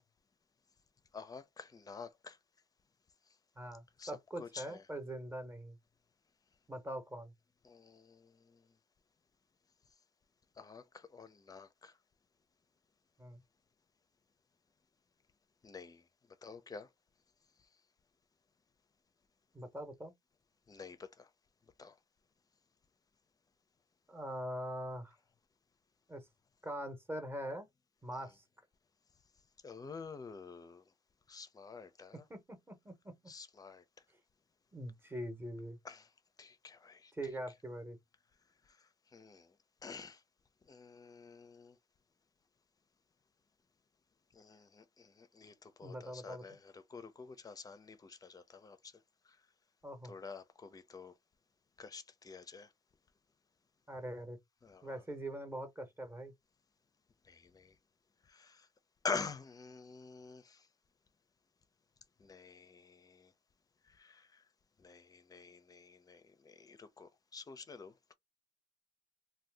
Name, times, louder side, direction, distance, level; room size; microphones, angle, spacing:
voice 1, 1.1-2.4 4.0-4.1 4.4-4.8 7.6-8.7 10.6-12.0 15.6-16.1 16.4-16.9 20.7-21.3 21.8-22.0 28.1-28.2 29.6-30.8 31.3-32.3 33.3-33.8 35.8-36.1 36.4-37.1 38.6-39.6 39.8-40.2 40.6-41.8 44.3-49.0 49.2-49.4 50.0-51.1 51.8-52.7 54.6-55.0 57.2-57.8 58.2-58.7 59.0-60.7 62.2-63.3 63.8-64.4 64.8-68.1, left 5 dB, 30° left, 0.5 m, -48 dB
voice 2, 3.6-5.8 6.7-7.3 13.2-13.4 19.5-20.1 24.1-25.2 26.1-26.2 26.6-27.7 28.0-28.4 32.3-33.1 34.7-35.8 37.2-38.0 45.8-46.4 49.8-50.1 53.9-54.4 54.8-56.3, right 1 dB, 15° right, 0.8 m, -43 dB
2.7 x 2.2 x 3.2 m
cardioid pair, 110°, 13 cm